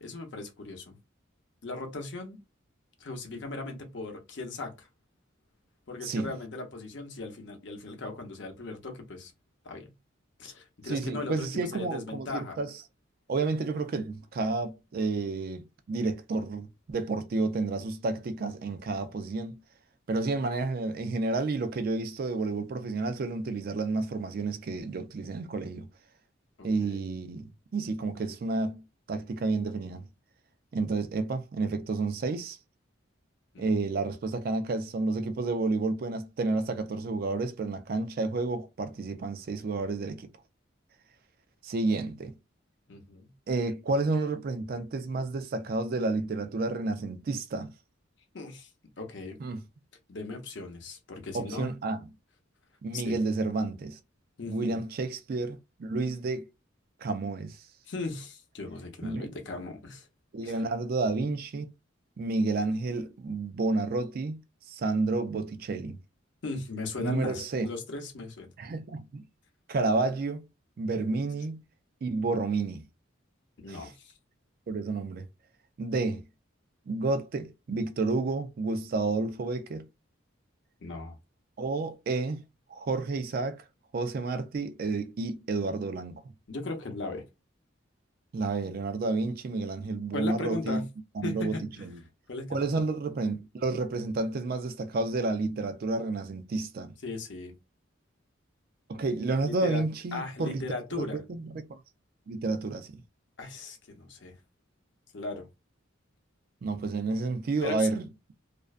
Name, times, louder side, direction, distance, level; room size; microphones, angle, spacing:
voice 1, 0.0-1.0 1.6-2.4 3.0-4.9 5.9-9.3 9.6-9.9 10.4-12.6 26.6-27.0 33.5-33.8 42.9-43.3 48.3-48.7 49.0-49.4 50.1-51.7 52.9-53.2 54.4-54.8 57.9-60.1 60.4-60.6 66.4-68.5 73.6-74.1 80.8-81.1 86.5-87.2 90.1-90.9 91.2-91.7 92.3-92.7 97.0-97.5 99.5-99.8 100.1-101.2 103.4-104.3 105.1-105.5 107.6-107.9, left 3 dB, 60° left, 0.7 m, -38 dB
voice 2, 6.0-6.3 10.8-12.8 13.3-19.6 20.1-25.9 26.6-30.1 30.7-32.6 33.6-40.3 41.6-42.3 43.5-47.7 49.4-49.6 51.3-52.1 52.8-54.0 54.5-56.5 57.0-57.6 59.0-59.3 60.3-61.7 62.2-64.4 64.7-66.0 67.0-67.7 68.6-69.2 69.7-70.4 70.8-71.6 72.0-72.8 73.7-73.8 74.7-75.3 75.8-76.2 76.9-79.9 81.6-82.4 82.7-83.6 83.9-86.2 88.3-90.8 91.2-92.0 92.5-96.9 98.9-100.6 101.0-101.8 102.3-103.0 106.6-108.3, right 3 dB, 45° right, 0.3 m, -30 dB
2.4 x 2.1 x 2.4 m
head